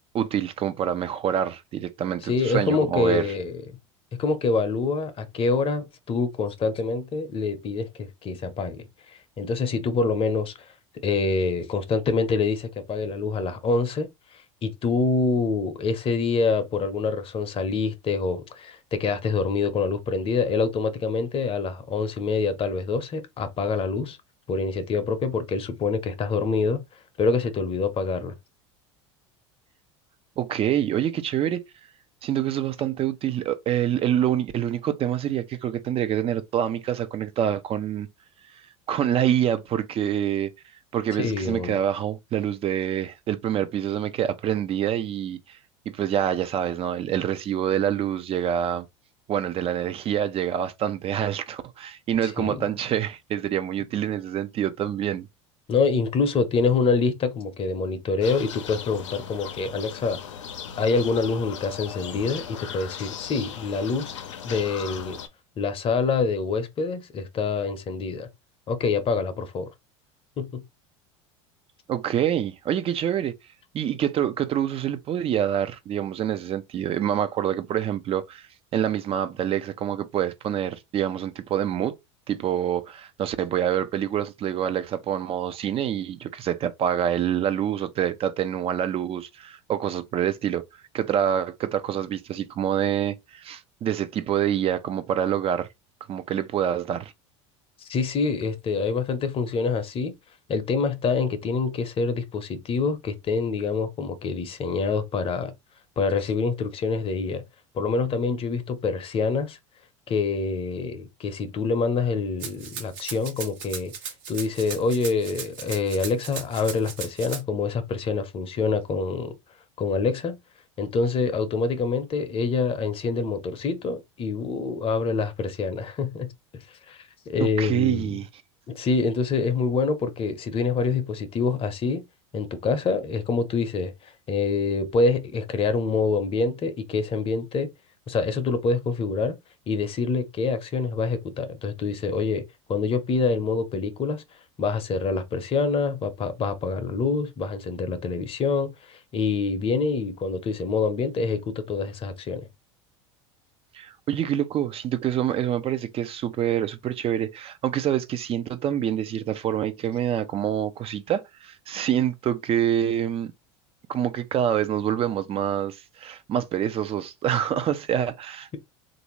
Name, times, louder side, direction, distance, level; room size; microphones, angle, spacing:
voice 1, 0.1-3.3 30.4-31.6 32.2-38.1 38.9-40.5 40.9-45.6 45.9-48.9 49.3-55.3 71.9-73.3 73.7-78.5 78.7-82.0 82.3-90.6 90.9-95.7 96.1-97.1 127.4-128.3 153.7-163.3 163.9-168.6, right 10 dB, 40° right, 0.6 m, -26 dB
voice 2, 2.2-3.6 4.2-8.9 9.4-10.7 11.0-14.1 14.6-24.2 24.5-26.8 27.2-28.3 41.2-41.8 52.4-52.6 55.7-60.2 60.8-64.2 64.4-65.2 65.6-68.3 68.7-69.7 70.4-70.6 97.8-100.1 100.5-105.5 106.0-107.4 107.7-109.6 110.1-113.9 114.3-119.3 119.8-120.4 120.8-126.3 126.9-128.2 128.7-132.0 132.3-133.9 134.3-137.7 138.1-139.4 139.7-142.4 142.7-144.2 144.6-152.5, left 4 dB, 35° left, 0.8 m, -26 dB
sound 1, 58.2-65.3, left 8 dB, 85° left, 0.7 m, -37 dB
Rattle (instrument), 112.4-117.4, right 7 dB, 60° right, 1.1 m, -36 dB
3.4 x 2.7 x 3.0 m
hypercardioid pair, 85°, 15 cm